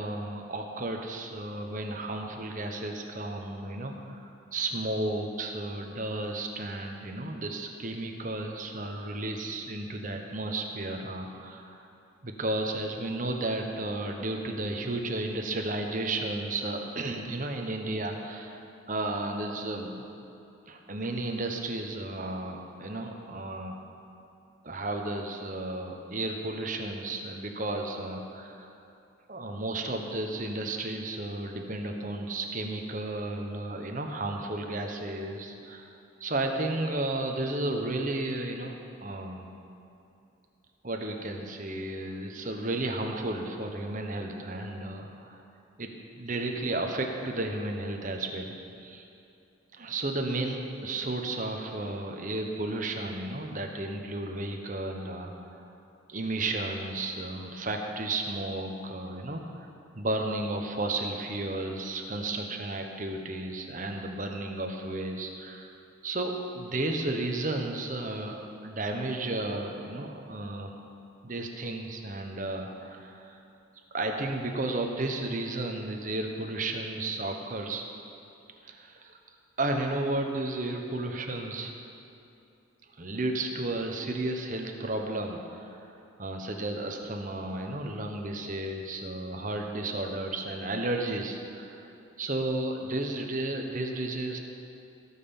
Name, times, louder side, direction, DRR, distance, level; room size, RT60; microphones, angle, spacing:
voice 1, 0.0-11.9 12.2-18.6 18.9-20.0 20.7-23.8 24.6-28.7 29.3-35.9 36.2-38.7 39.0-39.4 40.8-45.4 45.8-45.9 46.2-49.1 49.7-55.6 56.1-59.7 59.9-65.7 66.0-70.7 71.2-73.4 73.9-77.8 78.6-79.2 79.6-81.7 83.0-94.4, right 2 dB, 40° right, 3 dB, 1.1 m, -33 dB
16.5 x 5.7 x 7.2 m, 2.7 s
head